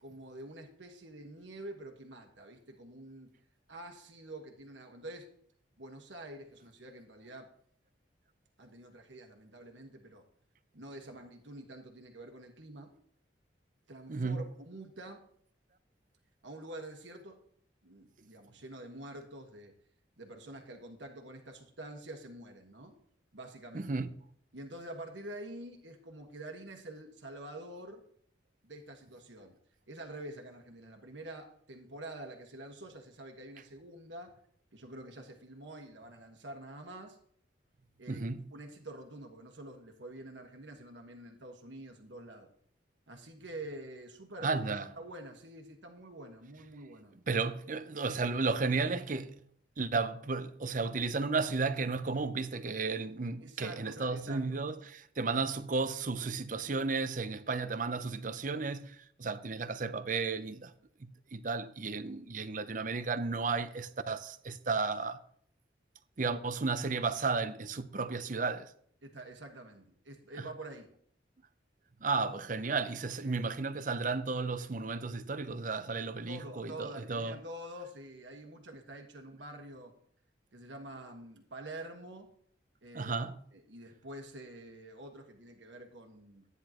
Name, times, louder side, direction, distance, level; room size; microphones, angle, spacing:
voice 1, 0.0-3.3 3.7-5.3 5.8-7.5 8.6-10.2 10.7-12.9 13.9-15.2 16.4-17.4 17.8-19.7 20.2-22.9 23.3-23.9 24.5-28.0 28.6-29.6 29.9-34.3 34.7-37.2 38.0-42.5 43.1-44.6 45.0-47.2 53.4-54.6 69.0-70.9 73.2-73.5 76.3-79.9 80.5-82.3 82.8-83.2 83.5-86.5, right 1 dB, 75° right, 1.5 m, -47 dB
voice 2, 14.1-14.4 23.7-24.1 38.1-38.4 44.4-44.9 47.3-49.4 49.8-60.7 61.0-65.2 66.2-68.7 70.4-70.5 72.0-77.4 82.9-83.3, right 4 dB, 45° right, 0.6 m, -33 dB
13.5 x 9.7 x 3.0 m
head